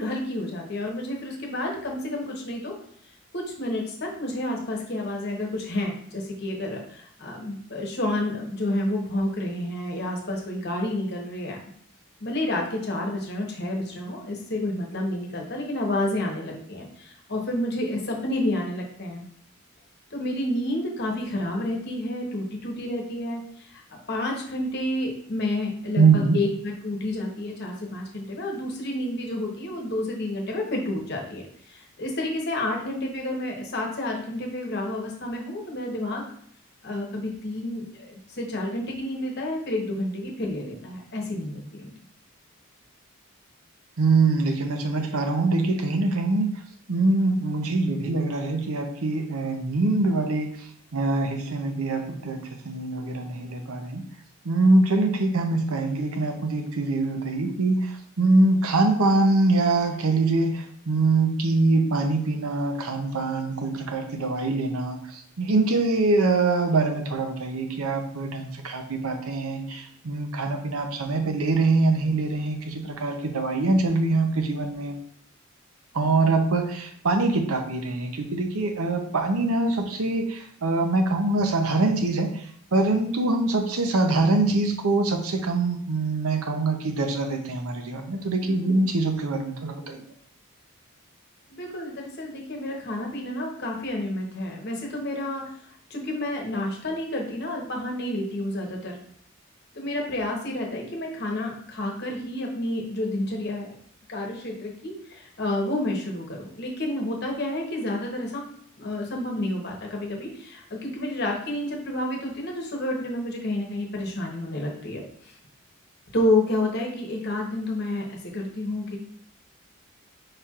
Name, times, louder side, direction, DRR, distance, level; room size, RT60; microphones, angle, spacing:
voice 1, 0.0-2.8 3.3-11.6 12.2-19.2 20.1-23.8 24.1-36.2 36.8-41.9 88.4-88.9 91.5-95.5 95.9-99.0 99.7-103.7 104.1-108.4 108.8-115.3 116.1-119.0, left 1 dB, 50° left, 0 dB, 1.0 m, -30 dB
voice 2, 26.0-26.4 44.0-46.5 46.9-50.5 50.9-54.0 54.4-74.9 75.9-82.5 82.7-90.0, right 3 dB, 85° right, 5 dB, 0.7 m, -24 dB
4.9 x 4.4 x 2.4 m, 0.62 s
head